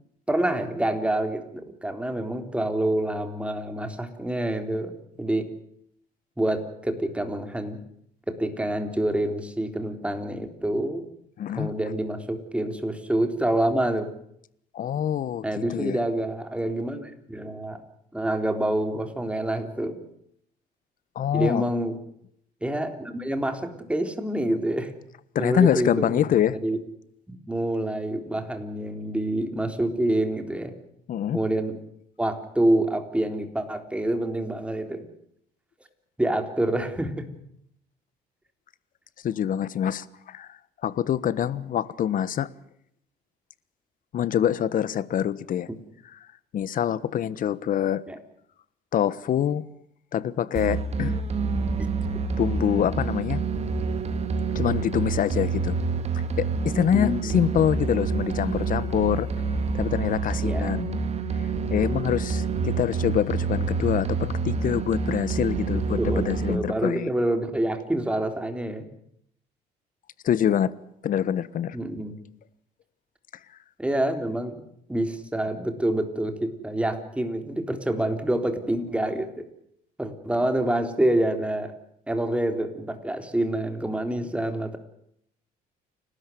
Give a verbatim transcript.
Pernah ya gagal gitu, karena memang terlalu lama masaknya itu. Jadi buat ketika menghan ketika ngancurin si kentangnya itu, hmm. kemudian dimasukin susu itu terlalu lama tuh. Oh, nah gitu itu ya. Jadi agak agak gimana ya, nah, agak bau gosong gak enak tuh. Oh. Jadi emang ya namanya masak tuh kayak seni gitu ya. Ternyata nggak segampang itu ya. Jadi, mulai bahan yang dimasukin gitu ya, hmm. kemudian waktu api yang dipakai itu penting banget itu diatur. Setuju banget sih mas. Aku tuh kadang waktu masak mencoba suatu resep baru gitu ya. Misal aku pengen coba tofu tapi pakai bumbu apa namanya, cuman ditumis aja gitu. Ya, istilahnya simple gitu loh, cuma dicampur-campur tapi ternyata kasihan. Ya emang harus kita harus coba percobaan kedua atau ketiga buat berhasil gitu, buat dapat hasil yang terbaik. Baru kita benar-benar bisa yakin soal rasanya ya. Setuju banget, benar-benar benar. Iya, hmm. memang bisa betul-betul kita yakin itu di percobaan kedua atau ketiga gitu. Pertama tuh pasti aja ada errornya itu, entah keasinan, kemanisan, atau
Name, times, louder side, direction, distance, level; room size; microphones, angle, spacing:
voice 1, 0.3-5.5 6.4-7.8 8.3-11.0 11.6-14.1 15.4-17.8 18.1-20.0 21.3-22.0 22.6-24.9 25.4-26.8 27.3-30.7 31.3-31.8 32.2-35.1 36.2-37.3 48.1-48.2 56.9-57.4 60.4-60.7 65.7-68.9 71.7-72.2 73.8-74.6 74.9-79.5 80.0-81.7 82.1-84.8, right 1 dB, 5° right, 3.6 m, -27 dB
voice 2, 11.4-11.7 14.7-15.4 15.7-16.0 21.1-21.6 25.3-26.6 31.1-31.4 39.2-40.5 40.8-42.5 44.1-45.7 46.5-48.0 48.9-49.6 50.1-51.2 52.4-53.4 54.5-55.8 56.4-59.3 59.7-61.1 61.7-67.1 70.2-70.7 71.0-71.8, left 9 dB, 55° left, 1.3 m, -25 dB
sound 1, 50.6-66.6, right 4 dB, 40° right, 2.9 m, -27 dB
29.5 x 13.0 x 9.3 m
cardioid pair, 110°, 17 cm